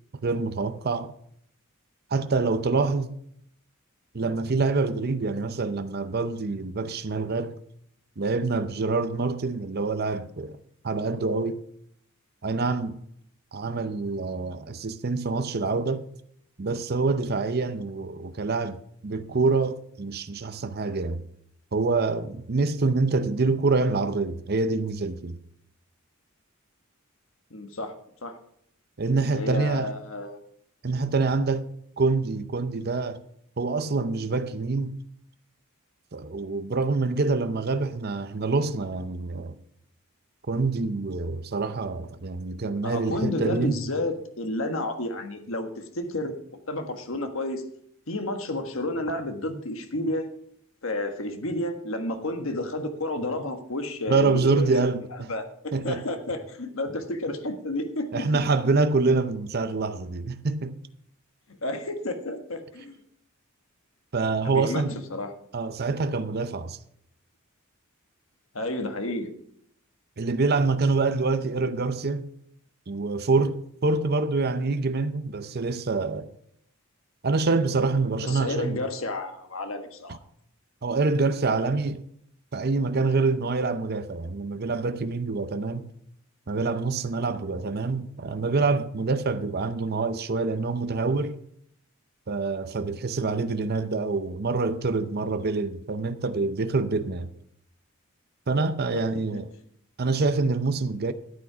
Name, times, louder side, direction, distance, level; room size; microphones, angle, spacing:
voice 1, 0.2-1.1 2.1-3.1 4.1-7.5 8.2-10.6 10.8-11.6 12.4-13.0 13.5-16.0 16.6-21.2 21.7-25.4 29.0-29.9 30.8-31.7 32.0-33.2 33.6-35.0 36.1-39.6 40.5-43.8 54.1-55.3 55.7-56.0 58.1-60.8 64.1-65.0 65.5-66.8 70.2-72.3 72.9-76.3 77.2-78.8 80.1-80.2 80.8-82.0 82.5-85.9 86.5-91.4 92.3-97.3 98.5-99.5 100.0-101.1, right 3 dB, 45° right, 0.7 m, -26 dB
voice 2, 27.5-27.9 28.2-28.3 29.3-30.4 42.8-46.3 46.7-47.6 48.1-50.3 50.8-54.7 55.3-58.2 61.6-62.9 64.4-64.8 65.1-65.3 68.5-69.3 78.2-80.2 98.9-99.0 99.3-99.4, left 1 dB, 65° left, 1.5 m, -31 dB
13.0 x 8.6 x 5.0 m
head